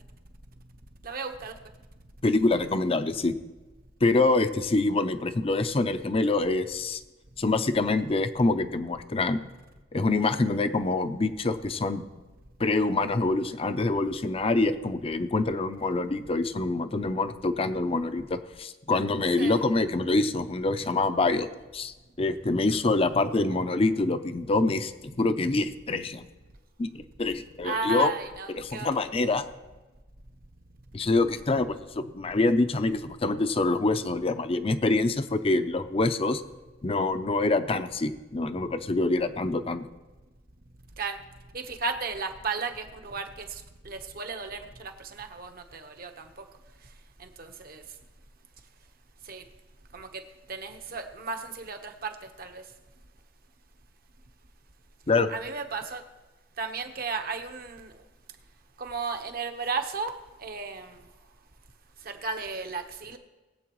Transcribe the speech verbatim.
La voy a buscar después. Película recomendable, sí. Pero este sí, bueno, y por ejemplo, eso en El Gemelo es, son básicamente, es como que te muestran, es una imagen donde hay como bichos que son prehumanos evolucion- antes de evolucionar y es como que encuentran un monolito y son un montón de monos tocando el monolito. Cuando me, el Sí. loco me, que me lo hizo, un loco que se llamaba Bio, este, me hizo la parte del monolito y lo pintó, me, hizo- te juro que vi estrellas, vi estrellas, me dolió, Ay, no, pero qué de una horror. manera. Y yo digo que extraño, pues eso- me habían dicho a mí que supuestamente sobre los huesos dolía mal. Y en mi experiencia fue que los huesos no, no era tan así. No, no me pareció que doliera tanto, tanto. Claro. Y fíjate, la espalda, que es un lugar que su- les suele doler mucho a las personas, a vos no te dolió tampoco. Entonces, sí, como que tenés eso más sensible a otras partes, tal vez. A Claro. mí me pasó también que hay un, como en el brazo, eh, cerca de la axila,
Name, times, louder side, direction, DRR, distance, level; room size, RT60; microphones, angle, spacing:
voice 1, 1.0-1.5 19.4-19.6 27.6-29.0 41.0-41.2 41.5-43.4 43.8-46.3 47.2-47.8 49.3-49.4 49.9-50.1 50.5-52.6 55.3-56.0 56.6-57.9 58.8-60.1 60.4-60.9 62.0-63.2, right 4 dB, 55° right, 6 dB, 1.1 m, -34 dB
voice 2, 2.2-3.4 4.0-7.0 7.4-9.4 9.9-12.0 12.6-21.5 21.7-26.2 26.8-28.1 28.5-29.4 30.9-36.4 36.8-39.9 55.1-55.3, left 2 dB, 30° left, 10 dB, 0.6 m, -26 dB
21.0 x 7.8 x 3.1 m, 1.2 s
head